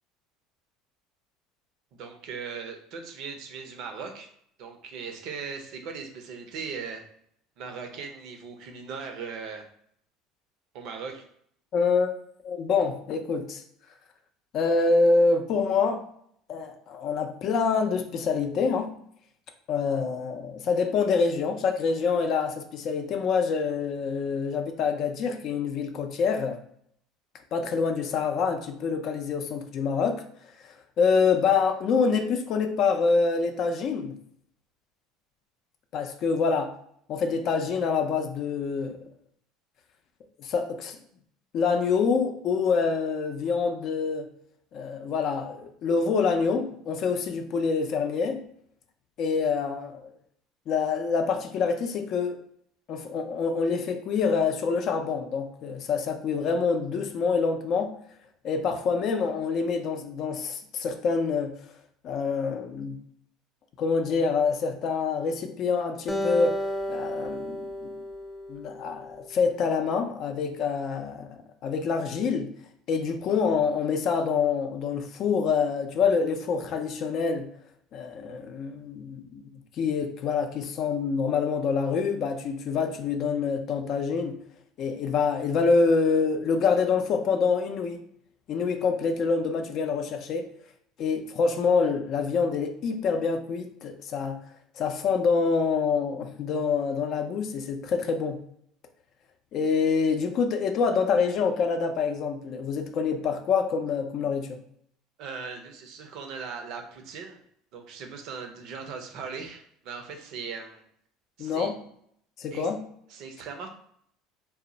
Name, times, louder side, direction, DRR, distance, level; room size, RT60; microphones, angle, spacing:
voice 1, 1.9-4.3 4.6-7.1 7.6-9.7 10.7-11.2 105.2-107.4 107.7-110.8 111.4-111.7 112.5-112.7 113.1-113.7, right 5 dB, 65° right, 4 dB, 0.5 m, -39 dB
voice 2, 11.7-12.1 12.4-13.6 14.5-16.0 16.5-18.9 19.7-26.6 27.5-30.2 31.0-34.2 35.9-36.7 37.1-39.0 40.4-41.0 41.5-44.3 44.7-48.4 49.2-50.1 50.7-52.4 52.9-57.9 58.4-61.5 62.0-63.0 63.8-66.6 66.9-67.9 68.5-72.5 72.9-77.5 77.9-84.4 84.8-88.0 88.5-90.5 91.0-94.4 94.8-98.4 99.5-104.6 111.4-111.7 112.4-112.8, left 5 dB, 55° left, 5 dB, 0.4 m, -26 dB
Acoustic guitar, 66.1-69.4, equal, ahead, 0.5 m, -33 dB
2.1 x 2.0 x 3.8 m, 0.68 s
supercardioid pair, 95°, 0 cm